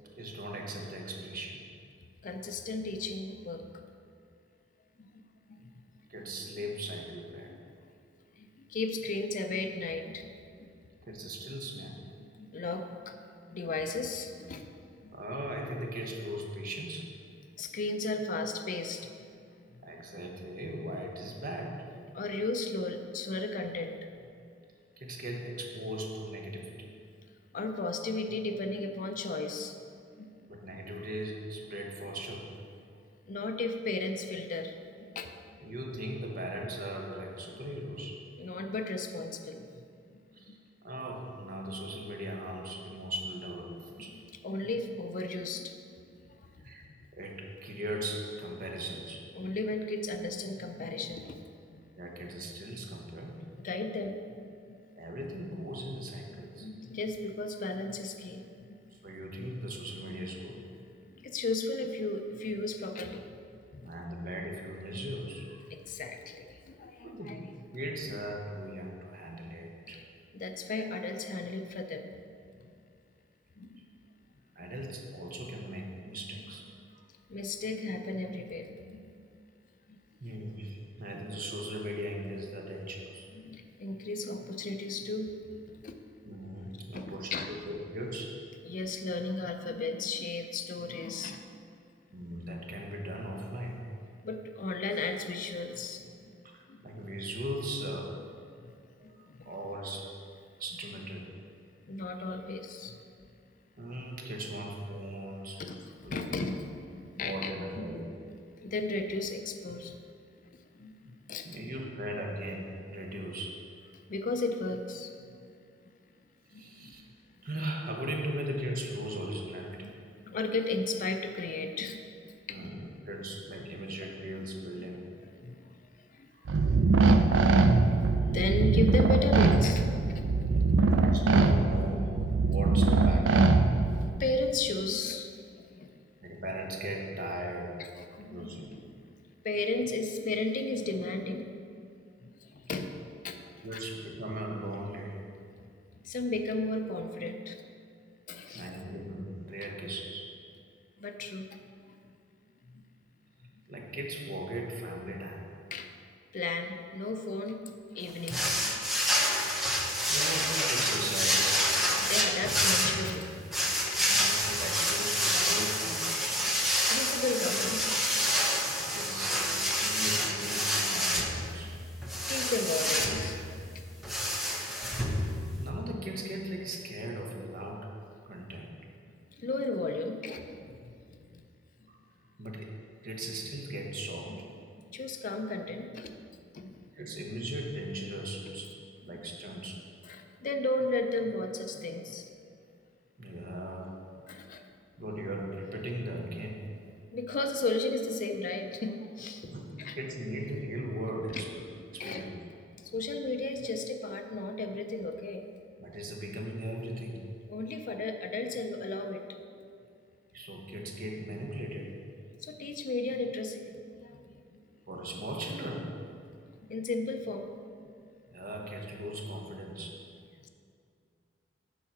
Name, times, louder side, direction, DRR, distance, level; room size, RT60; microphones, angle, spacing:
voice 1, 0.1-1.7 6.1-7.5 11.1-12.0 15.1-17.1 19.8-21.9 25.0-27.0 30.5-32.5 35.6-38.2 40.4-40.6 40.8-44.2 46.6-46.9 47.1-49.2 52.0-53.4 55.0-56.7 59.0-60.6 63.8-65.6 67.0-70.0 74.6-77.1 80.2-83.3 86.2-88.3 92.1-93.8 96.4-98.1 99.0-100.1 100.6-101.3 103.8-105.6 106.0-106.2 107.2-108.2 111.4-113.6 116.5-117.0 117.4-120.0 122.5-125.0 126.4-126.5 130.4-133.5 136.2-137.7 138.3-138.7 143.6-145.2 148.5-150.3 153.7-155.5 159.8-161.7 164.0-166.4 168.7-171.7 174.7-175.1 175.6-177.9 178.3-178.7 181.9-182.0 182.4-182.7 183.0-184.3 186.9-188.7 189.0-189.8 193.2-193.9 195.0-196.6 199.4-201.6 201.9-202.4 205.8-207.2 210.3-211.9 214.9-215.9 218.3-220.0, right 1 dB, 50° right, 1 dB, 1.0 m, -39 dB
voice 2, 2.2-3.8 5.0-5.7 7.5-7.6 8.4-10.3 10.6-10.7 12.4-13.2 13.5-14.7 15.0-15.1 17.6-19.3 19.8-19.9 22.1-24.0 26.8-26.9 27.5-29.8 30.2-30.4 33.3-35.6 38.4-39.6 44.0-45.7 49.4-51.8 53.6-54.2 54.7-54.8 56.3-58.5 60.5-60.6 61.2-63.2 63.7-63.9 65.7-67.4 69.9-70.0 70.3-72.1 73.6-73.8 77.3-79.1 79.9-80.0 83.4-85.9 86.9-87.5 88.6-91.6 94.2-96.3 96.7-96.8 98.6-98.7 99.0-99.5 101.9-103.0 105.6-107.9 108.6-110.0 110.8-111.5 114.1-115.1 116.5-117.1 119.8-119.9 120.3-122.7 124.0-124.1 125.2-125.7 126.1-126.3 126.6-126.8 127.3-127.6 127.9-130.6 133.7-133.8 134.2-135.3 135.8-136.3 137.8-139.0 139.4-141.8 142.2-143.4 143.7-143.8 146.0-147.6 148.3-148.7 151.0-151.5 151.9-152.0 152.7-152.8 155.7-155.9 156.3-159.4 162.0-164.0 166.5-168.3 171.7-171.8 172.3-173.4 179.4-181.4 184.3-184.4 184.8-186.3 186.5-186.8 190.0-192.3 194.3-194.6 197.1-200.0 201.3-201.4 202.0-202.2 202.8-205.5 207.5-209.2 212.4-214.4 216.6-217.5 220.4-220.5, left 3 dB, 45° left, 7 dB, 0.4 m, -35 dB
sound 1, 126.5-134.2, right 3 dB, 90° right, 0.4 m, -23 dB
sound 2, 158.3-175.7, equal, ahead, 0.7 m, -29 dB
7.0 x 4.7 x 5.9 m, 2.3 s
head